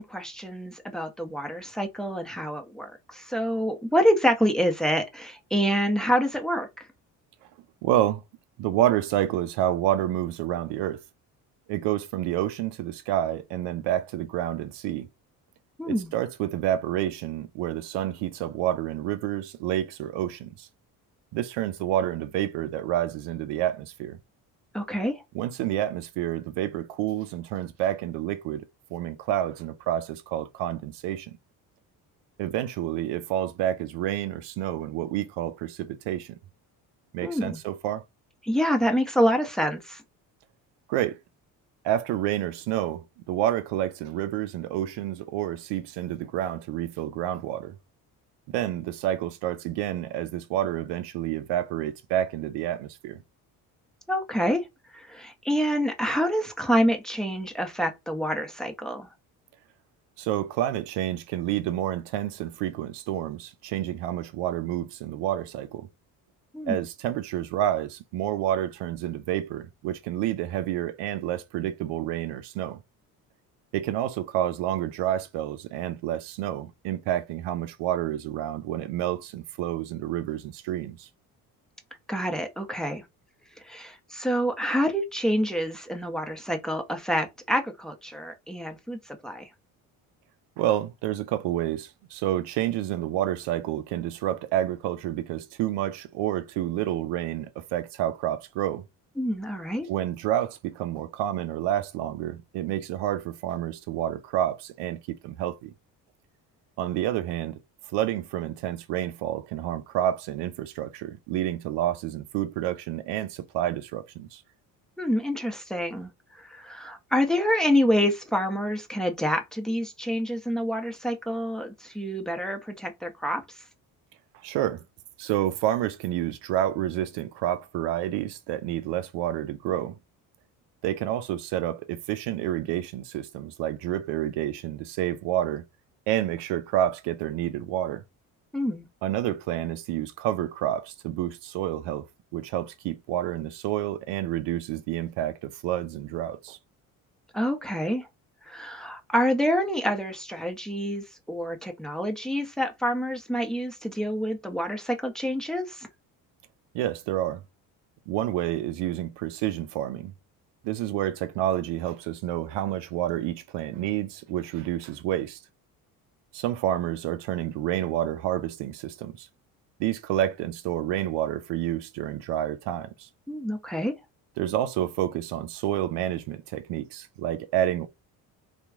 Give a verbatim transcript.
questions about the water cycle and how it works. So, what exactly is it and how does it work? Well, the water cycle is how water moves around the Earth. It goes from the ocean to the sky and then back to the ground and sea. It Hmm. starts with evaporation, where the sun heats up water in rivers, lakes, or oceans. This turns the water into vapor that rises into the atmosphere. Okay. Once in the atmosphere, the vapor cools and turns back into liquid, forming clouds in a process called condensation. Eventually, it falls back as rain or snow in what we call precipitation. Make Hmm. sense so far? Yeah, that makes a lot of sense. Great. After rain or snow, the water collects in rivers and oceans or seeps into the ground to refill groundwater. Then the cycle starts again as this water eventually evaporates back into the atmosphere. Okay. And how does climate change affect the water cycle? So, climate change can lead to more intense and frequent storms, changing how much water moves in the water cycle. Hmm. As temperatures rise, more water turns into vapor, which can lead to heavier and less predictable rain or snow. It can also cause longer dry spells and less snow, impacting how much water is around when it melts and flows into rivers and streams. Got it. Okay. So, how do changes in the water cycle affect agriculture and food supply? Well, there's a couple ways. So, changes in the water cycle can disrupt agriculture because too much or too little rain affects how crops grow. Hmm, all right. When droughts become more common or last longer, it makes it hard for farmers to water crops and keep them healthy. On the other hand, flooding from intense rainfall can harm crops and infrastructure, leading to losses in food production and supply disruptions. Hmm, interesting. Are there any ways farmers can adapt to these changes in the water cycle to better protect their crops? Sure. So, farmers can use drought resistant crop varieties that need less water to grow. They can also set up efficient irrigation systems like drip irrigation to save water and make sure crops get their needed water. Hmm, Another plan is to use cover crops to boost soil health, which helps keep water in the soil and reduces the impact of floods and droughts. okay. Are there any other strategies or technologies that farmers might use to deal with the water cycle changes? Yes, there are. One way is using precision farming. This is where technology helps us know how much water each plant needs, which reduces waste. Some farmers are turning to rainwater harvesting systems. These collect and store rainwater for use during drier times. Hmm, okay. There's also a focus on soil management techniques, like adding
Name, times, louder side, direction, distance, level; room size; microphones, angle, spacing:
voice 1, 0.0-6.8 15.8-16.1 24.7-25.2 37.2-37.6 38.4-40.0 54.1-54.6 54.9-59.1 66.5-66.8 82.1-83.0 83.7-89.5 99.2-99.9 115.0-116.1 116.4-123.4 138.5-138.9 147.3-148.1 148.5-155.9 173.3-173.9, equal, ahead, 1.0 m, -27 dB
voice 2, 7.8-8.2 8.6-11.0 11.7-15.1 15.8-20.7 21.3-24.2 25.3-31.3 32.4-36.4 37.1-38.0 40.9-41.2 41.8-47.7 48.5-53.2 60.2-65.9 66.7-72.8 73.7-81.1 90.6-98.8 99.9-105.7 106.8-107.6 107.9-114.4 124.4-124.8 125.2-129.9 130.8-135.6 136.1-138.0 139.0-142.1 142.3-146.6 156.7-157.4 158.1-160.1 160.6-165.4 166.3-169.3 169.8-173.1 174.4-177.9, right 12 dB, 70° right, 0.6 m, -29 dB
2.8 x 2.4 x 3.5 m
supercardioid pair, 65°, 44 cm